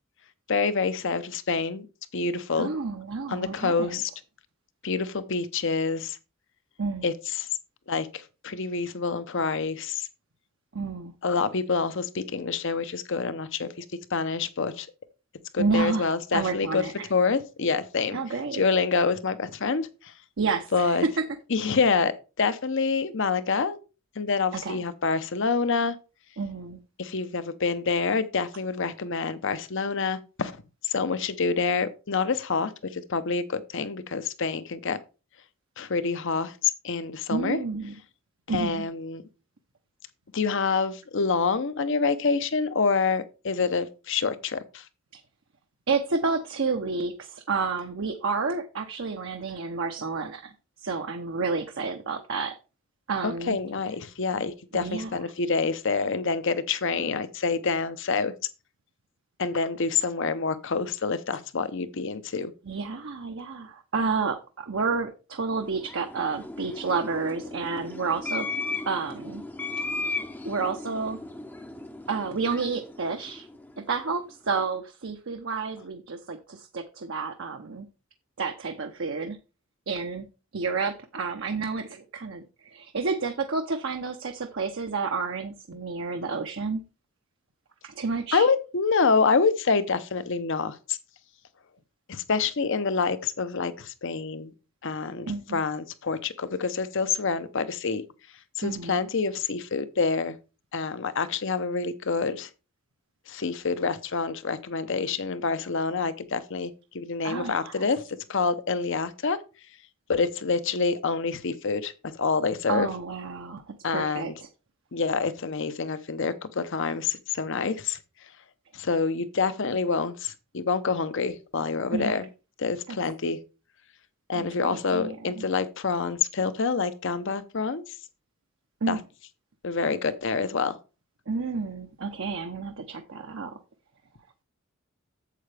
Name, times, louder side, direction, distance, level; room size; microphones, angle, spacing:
voice 1, 0.5-1.9 2.1-2.7 3.3-4.1 4.8-6.2 7.0-7.5 7.9-10.1 11.2-13.8 14.1-14.9 15.5-16.8 17.1-18.2 18.5-20.1 20.7-21.0 21.5-23.8 24.2-26.0 27.0-30.5 30.8-35.0 35.8-36.5 36.8-37.6 38.5-39.2 40.3-44.8 53.2-58.3 59.4-62.5 88.3-91.0 92.1-94.5 94.8-98.0 98.6-100.4 100.7-102.5 103.3-108.0 108.3-109.4 110.1-111.9 112.2-112.9 113.8-114.3 114.9-118.0 118.7-122.2 122.6-123.4 124.3-127.8 128.9-129.0 129.6-130.8, left 4 dB, 65° left, 0.8 m, -27 dB
voice 2, 2.6-4.0 6.8-7.1 10.7-11.1 15.6-17.1 18.1-18.6 20.4-21.2 24.5-24.8 26.4-26.8 37.3-37.9 38.5-38.9 45.9-50.5 50.8-52.5 53.1-53.6 54.7-55.2 62.6-68.5 68.9-69.4 70.4-71.2 72.1-73.5 73.9-77.9 78.4-79.4 79.9-80.2 80.5-86.8 87.8-88.5 95.2-95.6 98.6-99.0 107.2-107.9 112.7-114.3 121.9-122.2 122.9-123.0 124.3-125.4 128.8-129.0 131.3-133.6, right 4 dB, 65° right, 0.8 m, -30 dB
sound 1, 65.6-74.1, left 3 dB, 10° left, 0.6 m, -36 dB
8.5 x 7.6 x 3.4 m
head